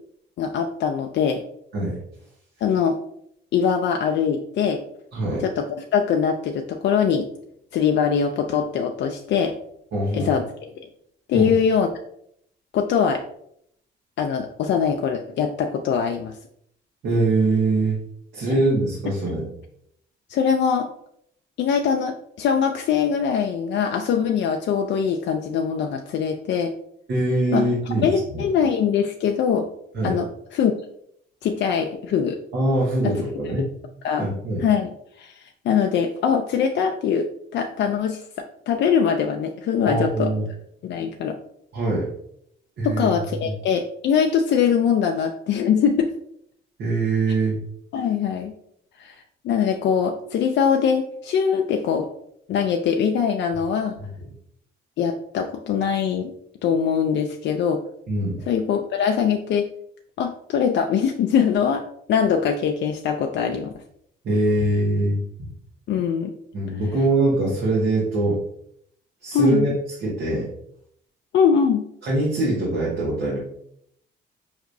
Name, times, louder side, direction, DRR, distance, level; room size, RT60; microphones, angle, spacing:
voice 1, 0.4-1.4 2.6-3.0 3.5-4.8 5.4-7.3 7.7-9.6 10.1-10.4 11.3-11.9 12.7-13.2 14.2-16.4 18.5-18.6 20.3-20.9 21.6-26.7 27.5-27.7 28.0-29.7 30.0-30.3 30.5-30.7 31.4-32.4 33.0-33.1 33.6-33.7 34.0-34.3 34.6-34.9 35.2-38.2 38.7-40.3 40.8-41.3 42.8-46.1 47.9-48.5 49.0-49.1 49.4-52.1 52.5-53.9 55.0-56.3 56.6-57.8 58.5-59.7 60.2-63.7 65.9-66.3 69.3-69.7 71.3-71.9, left 7 dB, 65° left, 3 dB, 0.4 m, -22 dB
voice 2, 5.1-5.4 9.9-10.3 11.3-11.5 17.0-18.0 18.3-19.5 27.1-28.5 29.9-30.2 32.5-33.7 34.2-34.6 39.8-40.4 41.7-42.1 42.8-43.1 43.4-43.5 46.8-47.6 58.1-58.4 64.2-65.5 66.5-68.4 69.2-69.7 70.0-70.5 72.0-73.4, right 2 dB, 65° right, -7 dB, 1.4 m, -23 dB
5.0 x 3.0 x 2.6 m, 0.71 s
cardioid pair, 90°, 20 cm